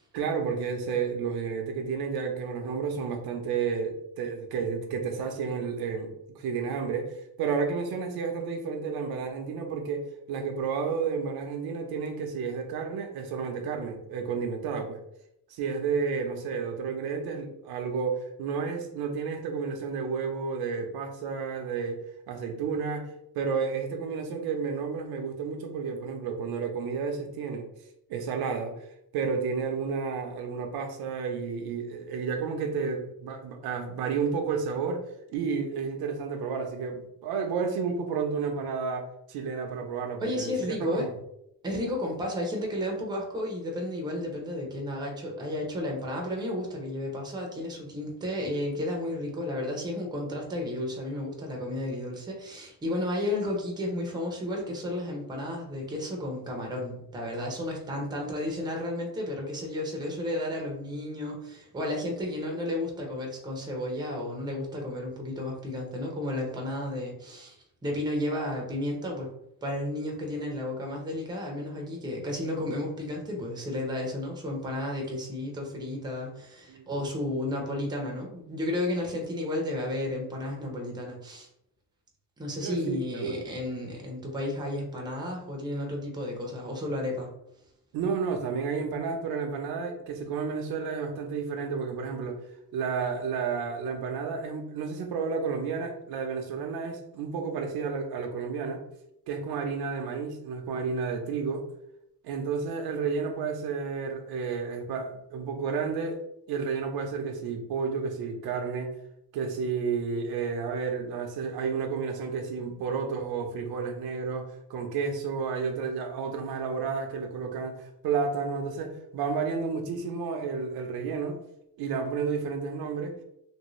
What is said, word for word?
Claro, porque ese- los ingredientes que tiene ya que los nombres son bastante te- que, que te sacian el, eh, si tienes hambre. Pero ahora que mencionas, sí es bastante diferente la empanada argentina porque las que he probado de empanada argentina tienen que si es de carne, es solamente carne, eh, condimentada, pues. Si es de, no sé, de otro ingrediente, algo, no es, no tiene esta combinación de huevo, de pasas, de aceituna, pero esta combinación que me nombras me gusta mucho porque, por ejemplo, cuando la comida a veces tiene, es salada pero tiene alguna, alguna pasa y, y- y ya como que te va- va- ah, varía un poco el sabor y es interesante probar. Así que a ver, voy a ver si busco pronto una empanada chilena para probarla Oye, sí porque es sí que está rico, ¿eh? bueno. Es rico con pasa. Hay gente que le da un poco de asco y depende, igual depende de quién haga hecho, haya hecho la empanada. Pero a mí me gusta que lleve pasa, tiene su tinte, eh, queda muy rico. La verdad, sí es un contraste agridulce. A mí me gusta la comida agridulce. Y bueno, hay algo aquí que es muy famoso, igual que son las empanadas de queso con camarón. La verdad, eso no es tan tan tradicional realmente, pero qué sé yo, se le suele dar a los niños o a la gente que no, no le gusta comer con cebolla o no le gusta comer un poquito más picante, ¿no? Como la empanada de de pino lleva pimienta, pues para los niños que tienen la boca más delicada, al menos aquí que casi no comemos picante, pues se les da eso, ¿no? Su empanada de quesito frita o su napolitana, ¿no? Yo creo que en Argentina igual debe haber empanadas napolitanas. No sé Eh, sí, si claro. en, en tu país hay empanadas o tienen otro tipo de cosas, o solo arepa. No, no, también hay empanadas, pero la empanada que se come en Venezuela es bastante diferente porque, por ejemplo, la, la, la empanada, es- no sé si has probado la colombiana, la venezolana es un poco parecida a la, a la colombiana, que es con harina de maíz, no es con harina de trigo. Entonces el relleno puede ser eh, es ba- un poco grande y el relleno puede ser que si pollo, que si carne, que si, eh, a ver, a veces hay una combinación que si porotos o frijoles negros con queso, hay otras, ya, otras más elaboradas que le colocan plátano, entonces van variando muchísimo el, el relleno y le van poniendo diferentes nombres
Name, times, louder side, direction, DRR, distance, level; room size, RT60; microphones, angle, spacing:
voice 1, 0.1-7.1 7.4-15.0 15.5-27.7 28.1-28.7 29.1-35.0 35.3-41.1 58.2-58.4 76.7-77.0 82.6-83.4 87.9-92.4 92.7-98.8 99.3-101.7 102.2-106.2 106.5-108.9 109.3-121.4 121.8-123.1, right 5 dB, 80° right, 4 dB, 0.7 m, -31 dB
voice 2, 40.2-41.1 41.6-67.5 67.8-69.3 69.6-81.5 82.4-87.3, left 1 dB, 10° right, 0 dB, 0.6 m, -32 dB
3.0 x 2.6 x 3.0 m, 0.78 s
cardioid pair, 165°, 37 cm